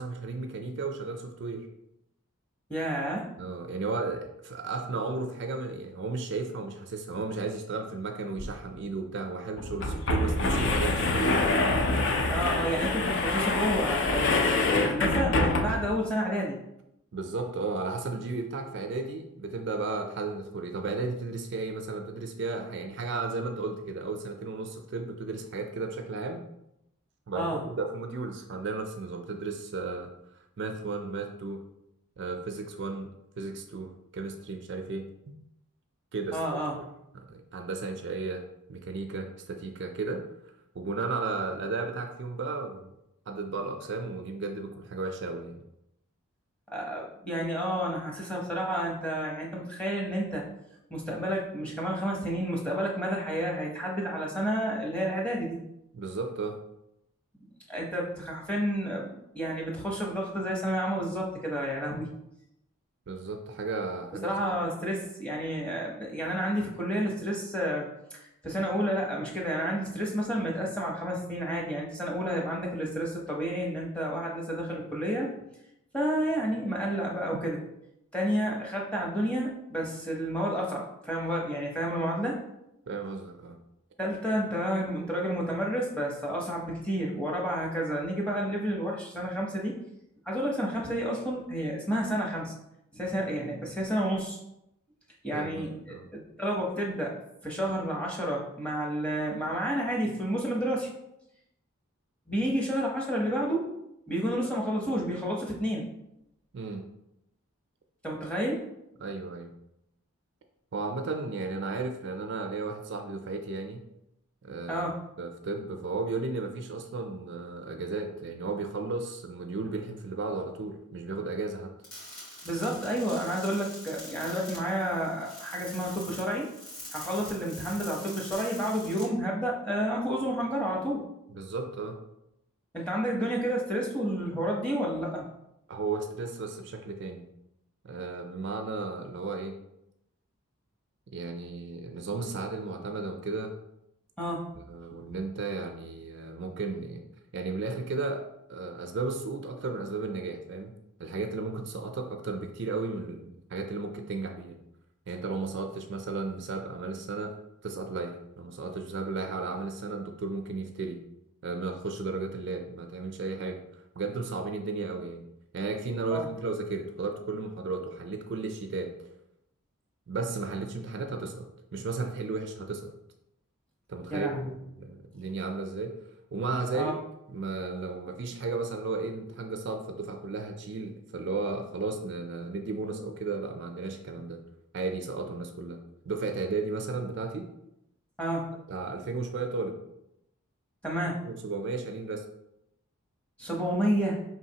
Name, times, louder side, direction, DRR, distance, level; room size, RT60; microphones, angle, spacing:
voice 1, 0.0-1.7 3.4-11.4 17.1-26.4 27.3-30.1 30.6-31.6 32.2-33.1 33.4-35.1 36.1-36.9 37.1-38.4 38.7-40.3 40.8-42.9 43.3-45.6 55.9-56.6 63.1-64.6 82.9-83.6 95.3-96.1 106.5-106.9 109.0-109.5 110.7-113.9 114.4-114.9 115.2-121.7 131.3-132.0 135.7-137.2 137.8-139.6 141.1-143.5 144.6-147.0 147.3-150.7 151.0-154.6 155.1-157.4 157.6-161.0 161.4-165.3 165.5-169.1 170.1-171.5 171.7-172.9 173.9-174.5 174.8-176.0 176.3-177.0 177.3-184.4 184.7-185.8 186.1-187.5 188.7-189.8 191.2-192.3, right 3 dB, 55° right, 5 dB, 0.4 m, -34 dB
voice 2, 2.7-3.2 12.3-16.6 27.3-27.6 36.3-36.7 46.7-50.4 50.9-55.6 57.7-62.1 64.2-67.9 68.4-75.3 75.9-77.6 78.1-82.4 84.0-89.7 90.3-92.5 92.9-94.4 95.2-97.1 97.4-100.9 102.3-103.7 104.1-105.8 108.0-108.6 114.7-115.0 122.4-126.5 126.9-131.0 132.7-135.3 144.2-144.4 166.1-166.3 174.1-174.5 176.7-177.0 188.2-188.5 190.8-191.2 193.4-194.2, equal, 5° left, -3 dB, 0.7 m, -30 dB
sound 1, 8.4-8.5 8.8-8.9 9.6-16.0, left 2 dB, 55° left, 0.4 m, -26 dB
sound 2, 121.8-129.0, left 1 dB, 35° left, 1.6 m, -45 dB
4.8 x 3.1 x 2.8 m, 0.82 s
head